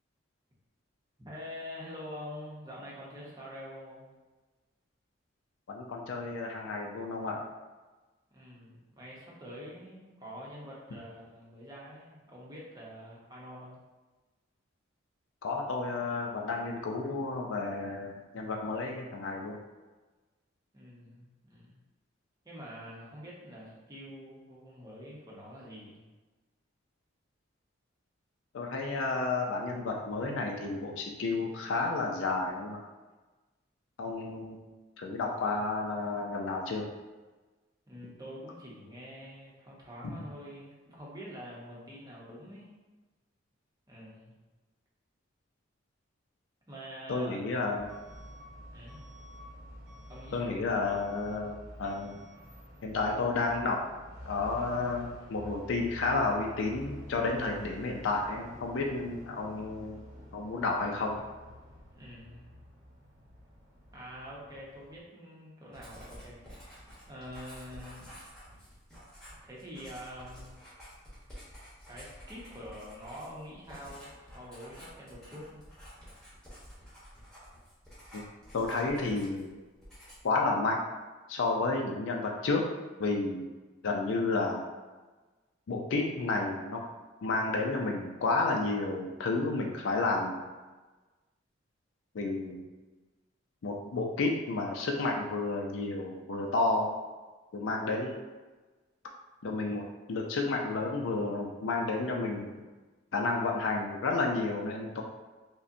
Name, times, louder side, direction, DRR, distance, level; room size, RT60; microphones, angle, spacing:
voice 1, 1.2-4.1 8.3-13.8 20.7-21.8 22.4-26.0 37.9-42.8 43.9-44.4 46.7-47.5 48.7-49.0 50.1-50.5 61.9-62.6 63.9-66.8 67.1-68.1 69.4-70.6 71.9-75.7, equal, 20° right, -5 dB, 0.7 m, -46 dB
voice 2, 5.7-7.4 15.4-19.6 28.5-32.8 34.0-34.7 35.0-36.9 47.1-47.9 50.3-51.5 51.8-52.2 52.8-53.8 54.3-60.0 60.3-61.2 78.1-78.2 78.5-79.5 80.2-80.8 81.3-82.6 83.0-83.5 83.8-84.6 85.7-86.8 87.2-90.4 92.1-92.6 93.6-97.0 97.5-98.1 99.4-99.8 100.1-102.5 103.1-105.0, left 3 dB, 70° left, 1 dB, 0.4 m, -31 dB
Truck / Alarm, 47.8-65.0, equal, 70° right, 0.9 m, -49 dB
Writing, 65.7-79.5 79.8-80.4, equal, 5° left, 1.1 m, -51 dB
5.2 x 2.1 x 2.6 m, 1.2 s
head